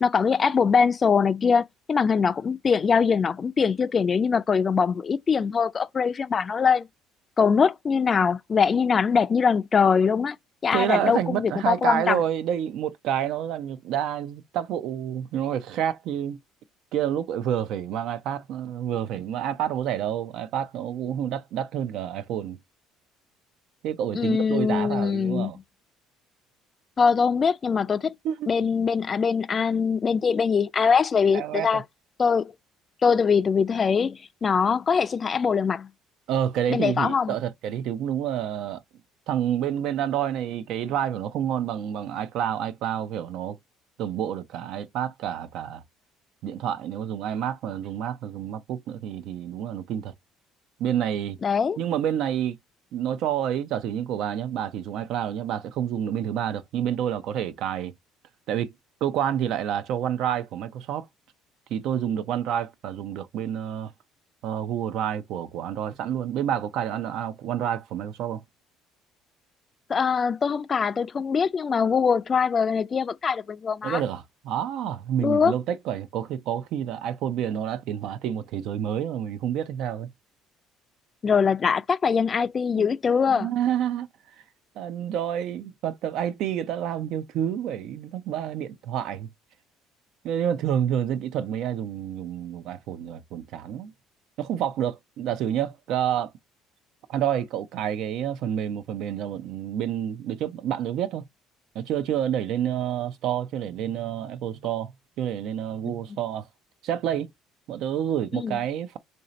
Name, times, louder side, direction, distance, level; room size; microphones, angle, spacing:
voice 1, 0.0-6.9 7.4-10.4 10.6-12.2 24.1-25.5 27.0-28.1 28.5-31.8 32.2-32.5 33.0-35.9 36.7-37.3 51.4-51.8 69.9-74.0 75.2-75.5 81.2-83.5 105.8-105.9 108.3-108.6, left 6 dB, 35° left, 0.3 m, -22 dB
voice 2, 10.7-16.4 16.9-22.6 23.8-25.6 28.2-28.5 31.3-31.8 36.3-38.8 39.3-43.6 44.0-45.8 46.4-50.1 50.8-51.4 51.8-52.6 52.9-57.9 58.5-58.7 59.0-61.1 61.7-63.9 64.4-68.4 73.8-80.1 82.8-82.9 83.3-84.1 84.8-89.3 90.2-93.9 94.4-96.3 97.1-101.3 101.7-106.5 106.8-107.3 107.7-109.0, right 10 dB, 70° right, 0.5 m, -28 dB
3.2 x 2.6 x 3.9 m
cardioid pair, 105°, 0 cm